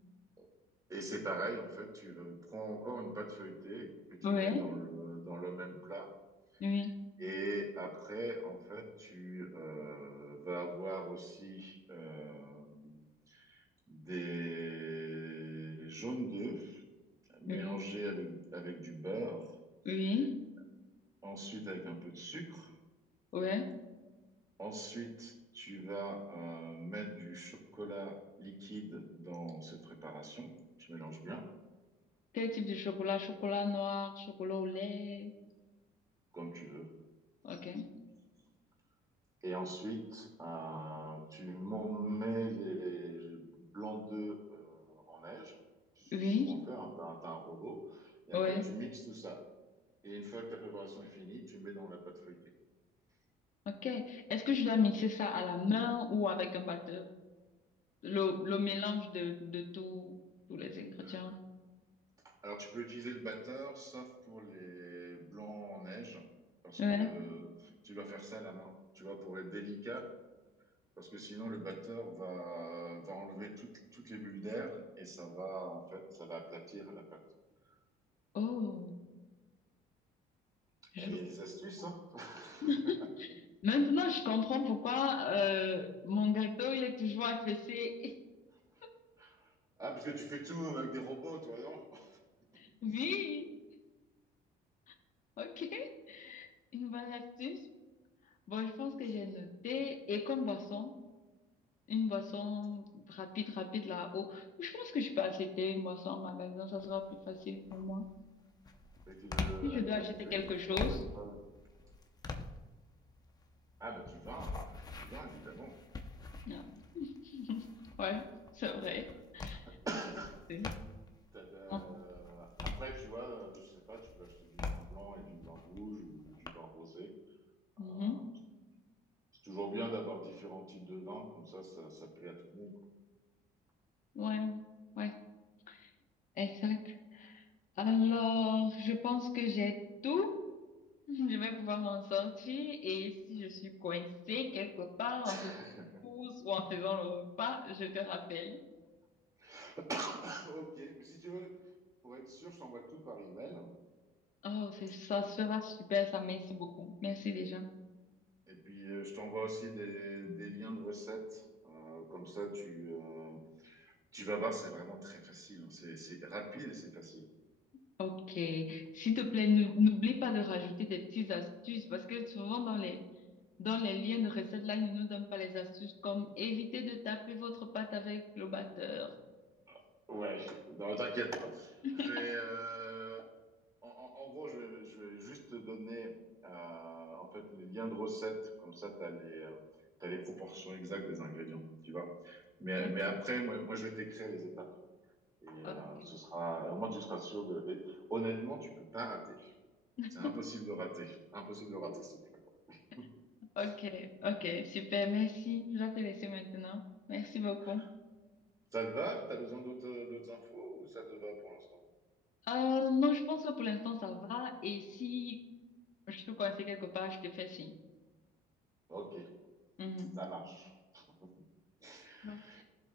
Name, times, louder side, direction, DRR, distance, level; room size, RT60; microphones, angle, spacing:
voice 1, 0.9-6.1 7.2-13.0 13.3-16.8 17.3-19.6 21.2-22.7 24.6-31.5 36.3-37.0 37.5-37.6 39.4-45.6 46.0-49.5 50.0-52.5 61.0-61.2 62.2-66.3 66.6-70.1 71.0-77.2 81.0-82.7 83.0-83.1 89.2-89.5 89.8-92.2 92.5-92.6 109.1-111.4 113.8-115.8 119.5-120.7 121.3-127.1 127.8-128.2 129.4-132.7 145.2-146.1 149.4-151.5 152.0-153.7 158.5-167.3 179.7-179.8 180.1-183.2 183.8-186.2 186.4-189.6 190.0-194.8 195.4-199.5 200.1-202.4 202.7-203.1 203.6-203.8 207.6-207.9 208.7-211.8 218.9-219.3 220.1-221.3 221.8-222.6, right 2 dB, 20° right, 0 dB, 2.4 m, -43 dB
voice 2, 4.2-4.7 6.6-6.9 17.5-17.8 19.8-20.4 23.3-23.7 32.3-35.3 37.4-37.9 46.1-46.6 48.3-48.6 53.7-57.1 58.0-60.2 60.5-61.4 66.8-67.1 78.3-78.9 80.9-81.2 81.8-81.9 82.6-83.3 83.6-88.2 88.8-88.9 92.6-93.5 95.4-97.7 98.5-101.0 101.9-108.1 109.6-111.0 116.5-117.7 118.0-118.3 118.5-119.7 120.5-120.8 121.7-121.8 127.8-128.2 134.1-134.6 135.0-135.1 135.7-135.9 136.4-137.4 137.8-140.4 141.1-145.6 146.0-148.6 154.4-157.7 168.0-173.0 173.6-179.1 181.8-182.1 195.6-196.1 200.0-200.3 202.9-203.0 203.6-206.8 207.1-207.9 212.5-215.5 216.1-217.7 219.8-220.2 222.2-222.4, left 5 dB, 50° left, 4 dB, 1.2 m, -36 dB
sound 1, 106.8-107.2 107.7-121.2 121.6-123.5 123.9-126.5, left 3 dB, 20° left, 0.8 m, -45 dB
14.0 x 7.5 x 2.4 m, 1.2 s
cardioid pair, 110°, 17 cm